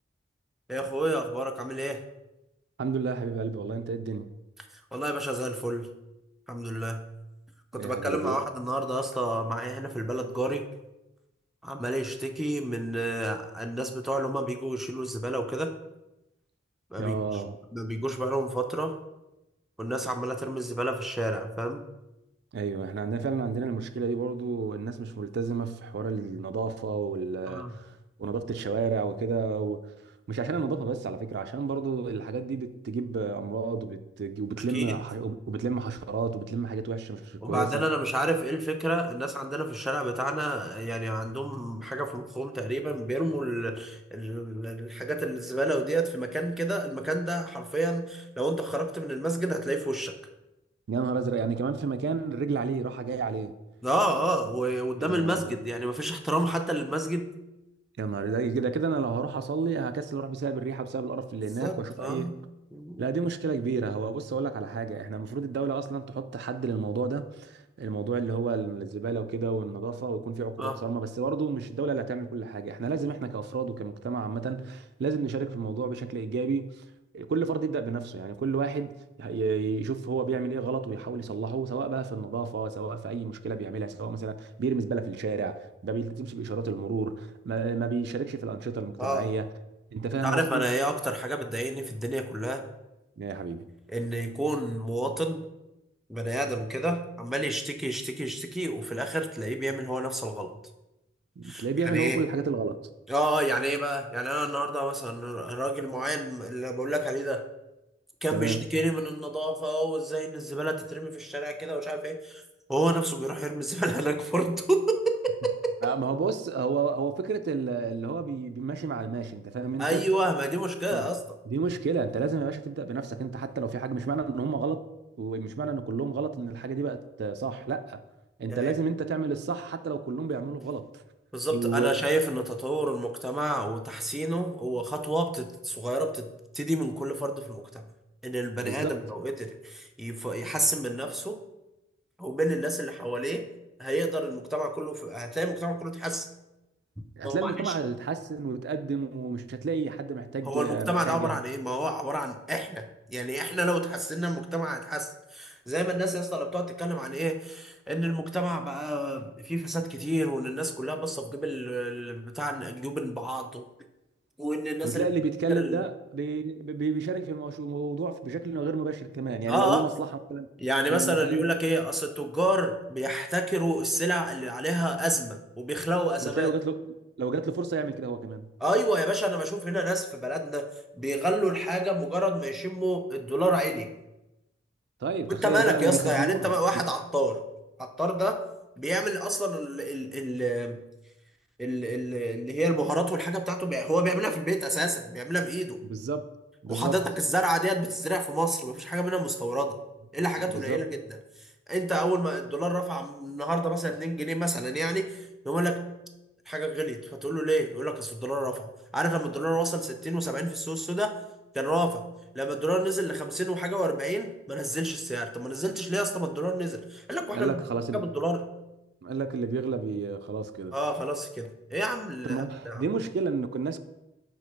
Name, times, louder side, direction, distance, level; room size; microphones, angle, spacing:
voice 1, 0.7-2.0 4.9-5.9 6.5-7.0 7.7-10.7 11.6-15.7 16.9-17.2 17.7-19.0 19.8-21.8 27.5-27.7 34.7-35.0 37.4-50.2 53.8-57.3 61.6-62.4 62.7-63.0 70.6-70.8 89.0-89.3 90.1-92.6 93.9-95.5 96.1-100.5 101.4-102.2 103.1-107.5 108.2-112.4 112.7-115.9 119.8-121.2 128.5-128.7 131.3-137.9 138.2-141.4 142.2-143.5 143.8-146.3 147.2-147.7 150.5-163.7 164.4-165.0 165.5-165.8 169.5-169.9 170.6-176.5 178.6-183.9 185.4-187.4 187.8-188.4 188.8-190.8 191.6-195.8 196.7-199.8 200.1-201.0 201.7-205.9 206.5-211.2 211.5-212.1 212.3-217.6 217.9-218.5 220.7-222.8, right 1 dB, ahead, 0.5 m, -29 dB
voice 2, 2.8-4.3 7.7-8.4 17.0-17.5 22.5-27.9 28.2-29.9 30.3-37.8 50.9-53.5 55.0-55.6 58.0-62.3 63.0-76.7 77.1-89.5 89.9-90.7 93.2-93.7 101.4-102.8 108.3-108.6 115.8-120.0 120.9-121.1 121.5-124.9 125.2-128.0 128.4-131.0 131.5-131.9 138.6-139.0 147.2-151.4 164.8-170.5 170.9-171.5 176.2-178.5 185.0-186.8 195.8-196.3 196.6-197.0 200.5-200.8 217.3-218.0 219.0-220.8 222.2-223.8, right 5 dB, 60° right, 0.3 m, -31 dB
5.0 x 3.7 x 5.7 m
head